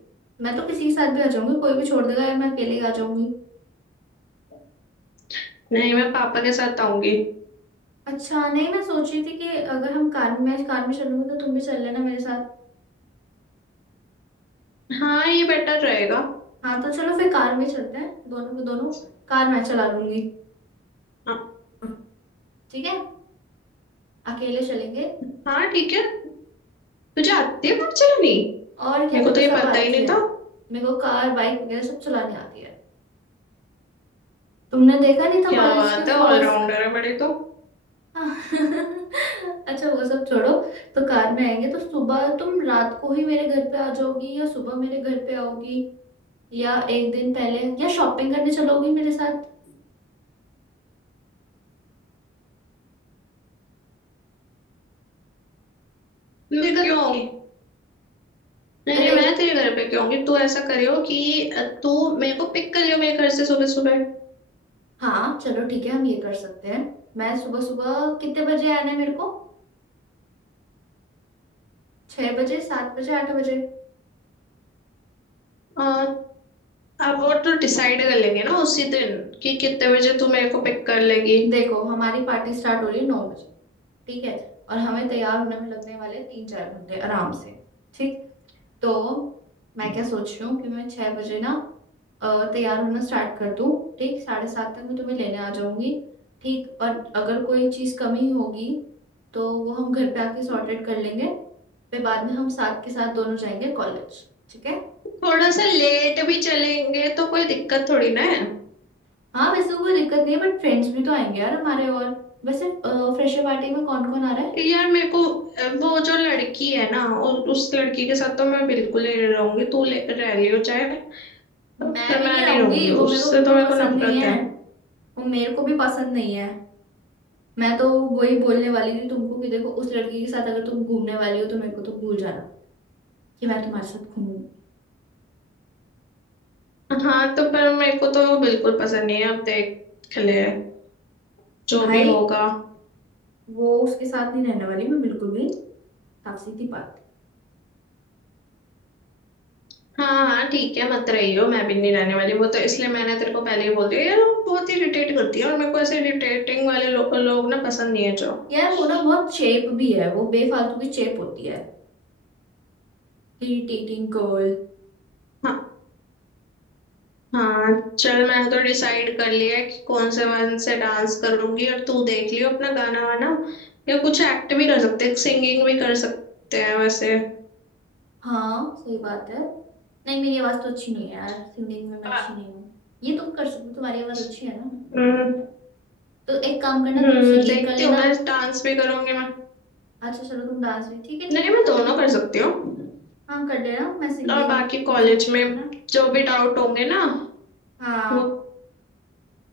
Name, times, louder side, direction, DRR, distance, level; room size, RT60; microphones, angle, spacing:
voice 1, 0.4-3.3 8.1-12.4 16.6-18.9 19.3-20.2 22.7-23.0 24.2-25.1 28.8-30.2 30.7-32.7 34.7-36.4 38.1-45.8 46.5-49.3 58.9-59.2 65.0-66.8 67.1-69.3 72.1-73.6 81.4-83.3 84.1-84.4 84.7-87.6 88.0-88.1 88.8-89.2 89.7-91.6 92.2-95.9 96.4-98.7 99.3-101.3 101.9-104.2 104.6-104.8 109.3-112.1 112.4-114.5 121.8-124.4 125.2-126.5 127.6-132.5 133.4-134.5 141.7-142.1 143.5-145.5 146.2-146.8 158.5-161.6 163.4-164.6 178.2-179.5 180.0-182.7 183.0-184.7 186.3-188.1 190.0-191.9 193.3-194.6 194.9-195.2 195.5-195.7 197.8-198.2, equal, 85° right, 1 dB, 1.3 m, -23 dB
voice 2, 5.3-7.2 14.9-16.2 21.3-21.4 21.8-21.9 25.5-26.1 27.2-28.4 29.1-30.2 35.5-37.3 56.5-57.3 58.9-64.0 75.8-76.1 77.0-81.4 89.8-89.9 100.5-100.6 105.2-108.5 114.5-121.3 121.8-124.4 136.9-139.6 140.1-140.5 141.7-142.5 150.0-158.4 165.4-165.5 167.3-176.1 176.5-177.2 182.0-182.2 184.1-184.3 184.9-185.4 186.9-189.3 191.3-192.9 194.2-195.6 195.9-197.2 198.1-198.2, left 2 dB, 55° left, 3 dB, 0.8 m, -20 dB
5.0 x 2.8 x 3.3 m, 0.63 s
head